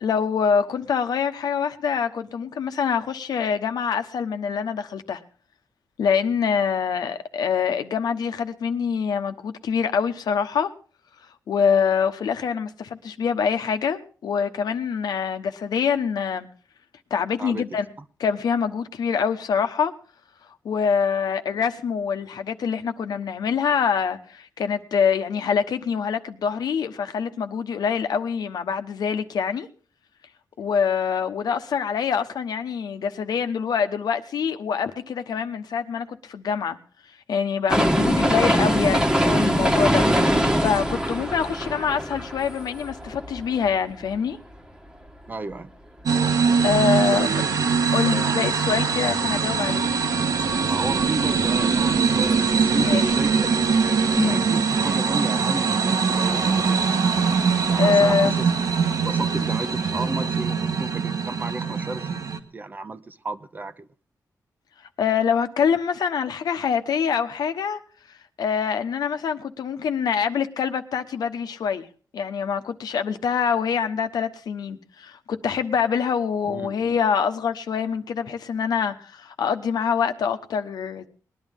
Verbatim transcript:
لو كنت هاغيّر حاجة واحدة كنت ممكن مثلًا هاخُش جامعة أسهل من اللي أنا دخلتها، لإن آآ الجامعة دي خدت منّي مجهود كبير أوي بصراحة، و وفي الآخر أنا ما استفدتش بيها بأي حاجة، وكمان آه، جسديًا آه، تعبتني تعبتِك جدًا، صح؟ كان فيها مجهود كبير أوي بصراحة، والرسم والحاجات اللي إحنا كنا بنعملها كانت آه، يعني هلكتني وهلكت ضهري، فخلّت مجهودي قليل أوي ما بعد ذلك يعني. و... وده أثر عليا أصلا يعني جسديا دلوقتي دلوقتي وقبل كده كمان من ساعة ما أنا كنت في الجامعة، يعني بقى مجهودي قليل أوي يعني بسبب الموضوع ده، فكنت ممكن أخش جامعة أسهل شوية بما إني ما استفدتش بيها يعني فاهمني؟ أيوه، أيوه. آه... قولي باقي السؤال كده عشان أجاوب عليه. ما هو في بقى سؤال، أنتِ ماشي. شايفة يعني في في حاجة تانية أهم يعني آه... حتّة اتبسطتِ في جامعتِك؟ آه، أمّال أنتِ ممكن تكون كانت الجامعة جات مشوارِك يعني عملتِ صحاب بتاع كده. آه... لو هتكلم مثلا على حاجة حياتية أو حاجة، آه، ان انا مثلا كنت ممكن اقابل الكلبة بتاعتي بدري شوية، يعني ما كنتش قابلتها وهي عندها ثلاث سنين، كنت احب اقابلها و- إمم. وهي اصغر شوية من كده بحيث ان انا اقضي معاها وقت اكتر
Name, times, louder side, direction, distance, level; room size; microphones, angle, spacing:
voice 1, 0.0-5.2 6.0-10.7 11.5-16.5 17.1-17.9 18.2-19.9 20.6-29.7 30.6-36.8 37.3-40.1 40.6-44.4 46.6-47.4 47.9-49.9 52.7-53.1 54.2-54.5 57.8-58.4 65.0-67.8 68.4-71.9 72.1-81.1, left 6 dB, 85° left, 1.1 m, -25 dB
sound 1, 37.7-43.7 44.1-44.2, equal, 10° right, 1.3 m, -22 dB
voice 2, 45.3-45.7 47.1-47.5 48.0-48.4 50.7-53.6 54.1-56.8 57.7-58.5 59.1-62.2 62.5-63.9 76.5-76.8, right 3 dB, 30° right, 0.8 m, -33 dB
sound 2, 46.0-62.4, right 5 dB, 70° right, 1.5 m, -22 dB
20.0 x 11.0 x 3.7 m
wide cardioid pair, 125°, 7 cm